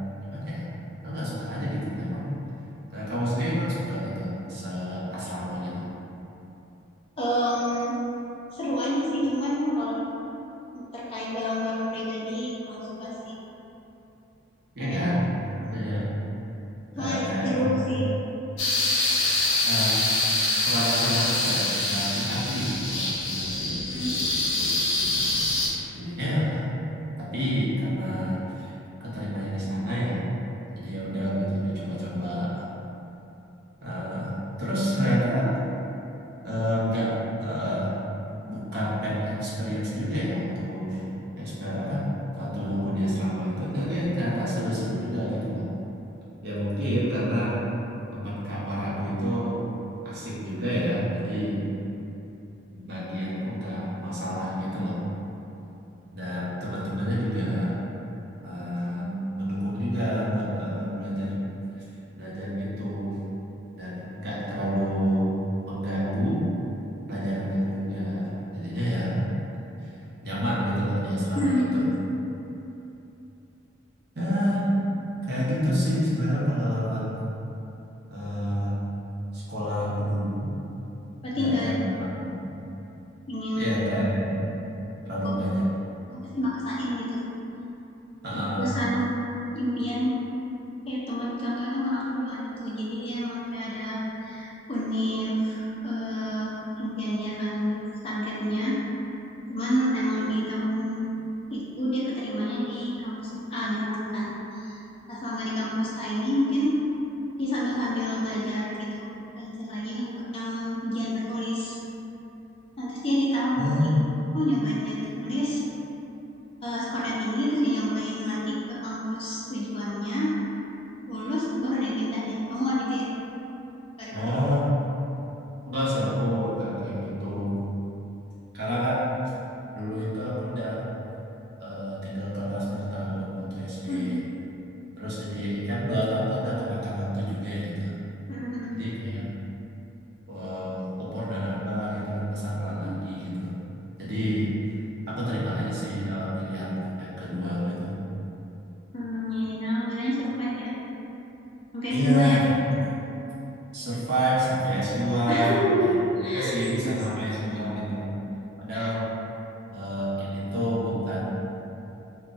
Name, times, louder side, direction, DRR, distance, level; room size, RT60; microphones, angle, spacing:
voice 1, 0.2-0.7 1.0-2.4 2.9-5.9 14.8-15.3 15.6-16.1 17.0-17.9 19.6-20.0 20.6-23.8 25.9-26.6 27.2-28.7 29.0-30.2 30.8-32.7 33.8-35.6 36.4-37.1 37.4-37.9 38.4-41.0 41.4-42.1 42.4-45.7 46.4-47.6 48.1-49.6 50.0-51.6 52.7-55.0 56.1-57.8 58.4-61.5 62.2-63.2 63.8-65.3 65.6-66.5 67.1-69.3 70.2-71.9 74.2-74.8 75.2-77.2 78.1-78.8 79.3-80.5 81.3-81.7 82.0-82.5 83.6-84.5 85.1-85.7 88.2-88.7 113.6-114.1 124.1-124.7 125.2-125.3 125.6-127.6 128.5-129.1 129.7-130.9 131.6-134.2 135.0-137.9 138.7-139.3 140.3-143.6 144.0-144.5 145.1-148.0 151.9-152.5 153.7-156.0 156.3-158.1 158.6-159.0 159.7-161.4, equal, 55° right, -8 dB, 0.8 m, -28 dB
voice 2, 7.2-8.0 8.5-10.1 10.7-13.3 14.8-15.0 17.0-18.1 23.9-24.1 71.4-71.9 81.2-81.7 83.3-83.8 86.1-87.2 88.6-89.1 89.5-90.2 90.9-98.8 99.5-101.1 101.5-103.2 103.5-104.8 105.1-106.7 107.4-109.1 109.3-111.8 112.8-113.9 114.3-115.6 116.6-120.3 121.1-123.0 124.0-124.2 133.9-134.2 138.3-138.7 142.6-142.9 148.9-150.7 151.7-152.4 155.3-155.9 156.2-157.3 158.8-158.9, equal, 30° left, -7 dB, 0.5 m, -28 dB
sound 1, 18.6-25.7, left 2 dB, 75° left, 0.7 m, -25 dB
3.7 x 2.2 x 2.4 m, 3.0 s
head